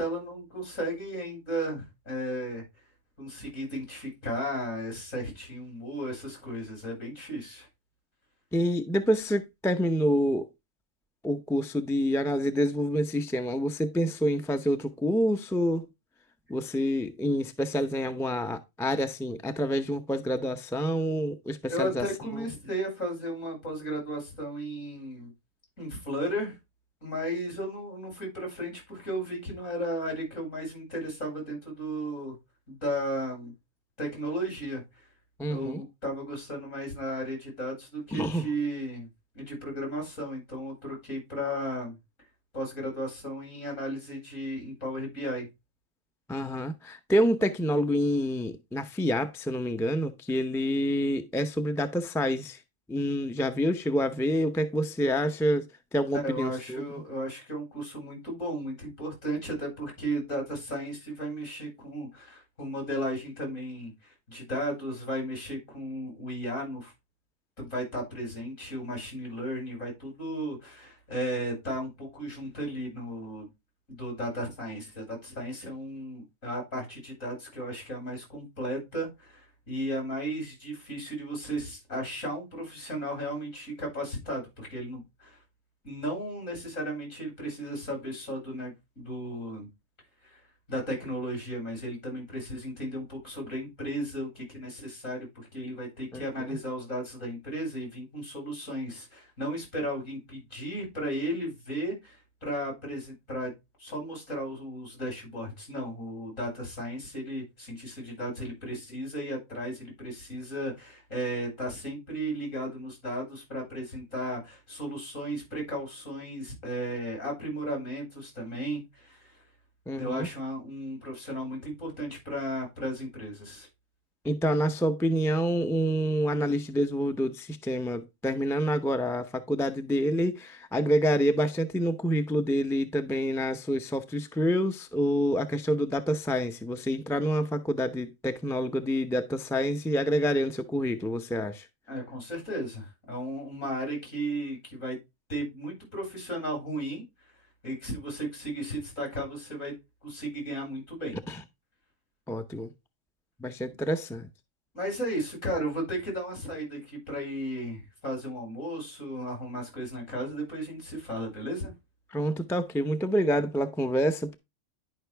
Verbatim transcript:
ela não consegue ainda é, conseguir identificar é, certinho humor, essas coisas. É bem difícil. E depois que você terminou o curso de análise e desenvolvimento de sistema, você pensou em fazer outro curso? Você em especializar em alguma área assim, através de uma pós-graduação, Eu até especialização? comecei a fazer uma pós-graduação em, em Flutter, mas eu não, não fui para frente porque eu vi que não era a área que eu mais me interessava dentro do, da tecnologia. Uhum. Eu estava gostando mais na área de dados do que de, de programação, então eu troquei para pós-graduação em análise de em Power B I. Aham. Tem um tecnólogo em, na FIAP, se eu não me engano, que ele é sobre data science. Hum, já viu? Chegou a ver? O que é que você acha? Tem alguma Cara, eu opinião acho, sobre? eu acho que é um curso muito bom, muito importante, até porque Data Science vai mexer com, com modelagem também de dados, vai mexer com o I A, no, vai estar presente, o Machine Learning, vai tudo estar um pouco junto ali no do Data Science. A Data Science é, um, é a parte de dados que eu acho que é a mais completa e é mais difícil de você achar um profissional realmente capacitado, porque ele não não necessariamente ele precisa saber só do, né, do, da tecnologia, mas ele também precisa entender um pouco sobre a empresa, o que que é necessário, porque ele vai ter que Uhum. analisar os dados da empresa e vir com soluções. Não esperar alguém pedir para ele ver para para só mostrar os, os dashboards. Não, o data science, ele, cientista de dados, ele precisa ir atrás, ele precisa estar sempre ligado nos dados para apresentar soluções, precauções, é, aprimoramentos também. Eu Uhum. acho uma- um profissional muito importante para para as empresas. Então, na sua opinião, um analista e desenvolvedor de sistema, terminando agora a faculdade dele, agregaria bastante no currículo dele e também nas suas soft skills, ou a questão do data science. Você entrar numa faculdade tecnóloga de data science agregaria no seu currículo, você acha? É, com certeza. É um- uma área que, que vai ter muito profissional ruim e que se você conseguir se destacar, você vai conseguir ganhar muito bem. Ótimo, bastante interessante. Mas é isso, cara. Eu vou ter que dar uma saída aqui para ir fazer um almoço, arrumar as coisas na casa, depois a gente se fala, beleza? Pronto, tá ok. Muito obrigado pela conversa.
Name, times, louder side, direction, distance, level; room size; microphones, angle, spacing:
voice 1, 0.0-2.6 3.2-7.7 21.7-25.3 25.8-26.6 27.0-32.4 32.7-33.5 34.0-34.8 35.5-39.1 39.3-42.0 42.5-45.5 56.1-63.9 64.3-66.9 67.6-73.5 73.9-85.4 85.8-89.7 90.2-90.4 90.7-103.5 103.8-119.3 120.0-123.7 141.9-145.0 145.3-147.0 147.6-149.7 150.0-151.2 154.7-161.7, equal, 70° left, 5.9 m, -35 dB
voice 2, 8.5-10.5 11.2-15.9 16.5-22.0 22.3-22.4 35.4-35.8 38.1-38.5 46.3-52.6 52.9-55.7 55.9-56.8 96.1-96.6 119.9-120.3 124.2-141.7 151.3-151.4 152.3-152.7 153.4-154.3 162.1-164.4, equal, 5° left, 0.5 m, -27 dB
11.0 x 5.5 x 3.4 m
omnidirectional pair, 1.4 m